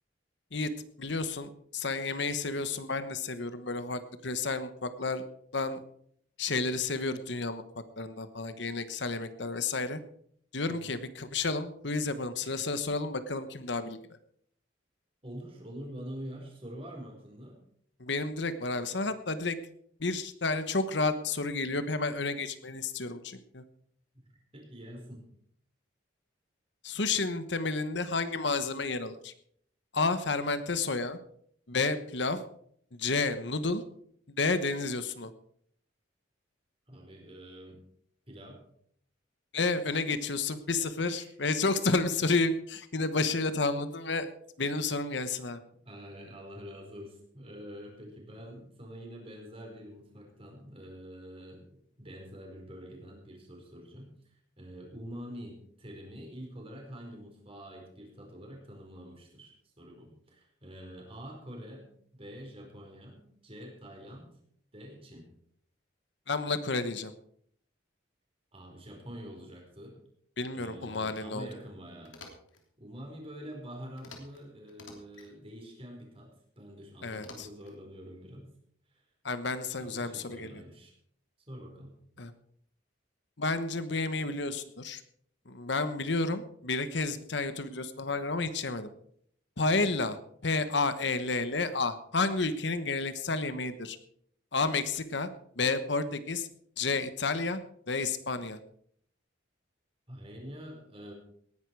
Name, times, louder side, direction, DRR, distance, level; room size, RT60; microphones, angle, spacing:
voice 1, 1.0-5.3 5.5-5.8 6.4-7.6 8.0-10.0 10.5-14.0 18.0-19.6 20.0-23.6 26.8-29.3 29.9-31.2 31.7-32.4 33.0-33.8 34.4-35.3 39.5-44.3 44.6-45.6 66.3-67.1 70.4-71.5 77.0-77.5 79.2-80.5 82.2-82.3 83.4-85.0 85.5-88.9 89.6-90.2 90.4-94.0 94.5-95.3 95.6-96.5 96.8-97.6 97.9-98.6, left 3 dB, 65° left, 12 dB, 1.2 m, -31 dB
voice 2, 10.7-11.0 15.2-17.6 24.1-24.2 24.5-25.2 36.9-37.8 38.3-38.6 41.0-41.3 45.8-64.3 64.7-65.3 68.5-70.0 70.5-72.1 72.8-78.5 78.9-79.0 79.8-80.9 81.5-81.9 100.1-101.1, equal, 30° right, 1 dB, 4.6 m, -46 dB
sound 1, 72.0-72.6 74.0-74.4 74.7-75.3 77.1-77.8, left 3 dB, 85° left, 3.1 m, -50 dB
18.5 x 11.0 x 4.7 m, 0.66 s
head